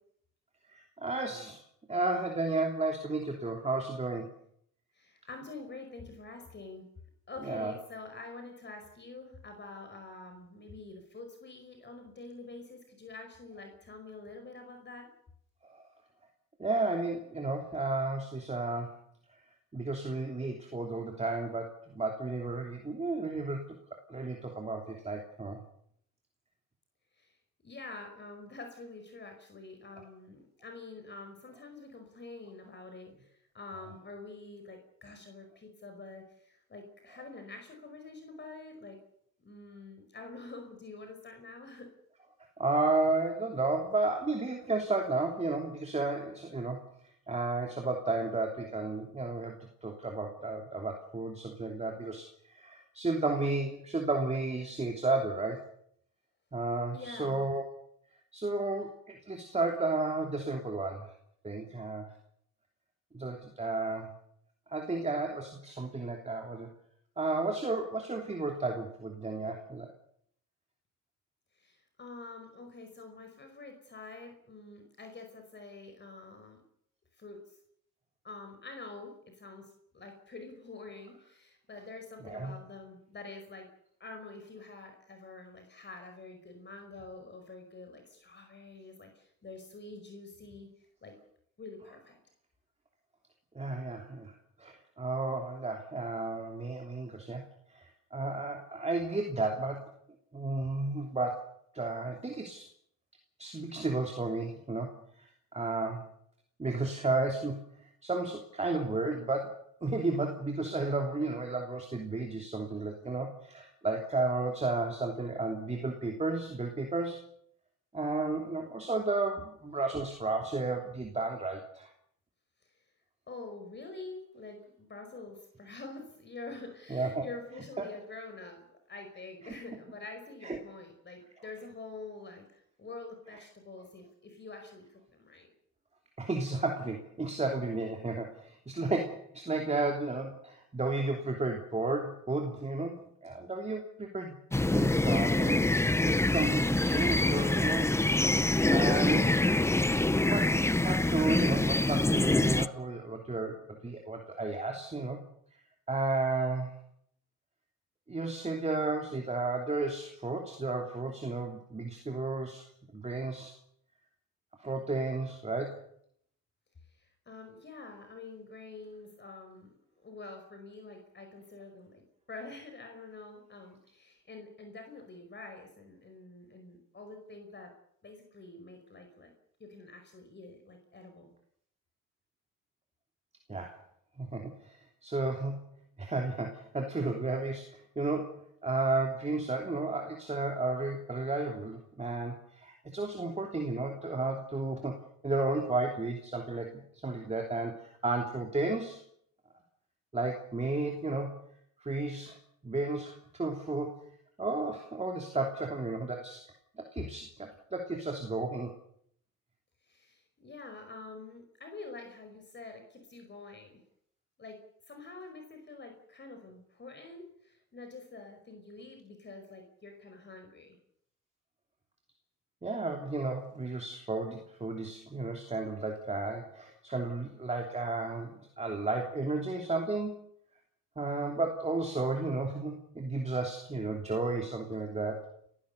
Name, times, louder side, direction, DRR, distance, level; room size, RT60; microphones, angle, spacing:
voice 1, 0.6-1.6 1.9-4.3 7.4-7.7 15.6-15.8 16.6-19.0 19.3-19.4 19.7-25.6 42.6-46.8 47.3-55.7 56.5-57.6 58.3-61.1 61.4-62.1 63.1-64.2 64.7-66.7 67.2-69.9 82.2-82.5 93.5-99.8 100.3-101.5 101.7-102.7 103.4-106.1 106.6-117.2 117.9-121.9 126.9-127.2 127.8-127.9 129.4-129.5 130.4-130.6 133.3-133.4 136.2-144.4 144.6-147.9 148.4-149.4 150.2-155.2 155.9-156.8 158.1-163.6 164.6-165.8 183.5-183.8 184.2-185.6 186.0-195.0 195.2-199.0 200.1-201.3 201.8-204.0 204.4-206.4 206.8-208.7 222.6-230.3 231.0-235.2, right 3 dB, 20° right, 3 dB, 3.1 m, -33 dB
voice 2, 4.9-6.8 7.3-15.1 27.2-27.3 27.6-39.0 39.4-41.9 56.9-57.5 71.5-76.6 77.2-77.4 78.2-83.7 84.0-90.7 91.0-91.1 91.6-92.2 123.3-135.5 166.9-172.0 172.3-177.7 178.0-179.3 179.6-181.3 209.9-213.8 214.4-214.5 214.9-220.8, left 3 dB, 35° left, 5 dB, 5.1 m, -47 dB
sound 1, 144.5-152.7, left 2 dB, 10° left, 0.8 m, -26 dB
29.5 x 16.0 x 6.8 m, 0.69 s
cardioid pair, 90°, 30 cm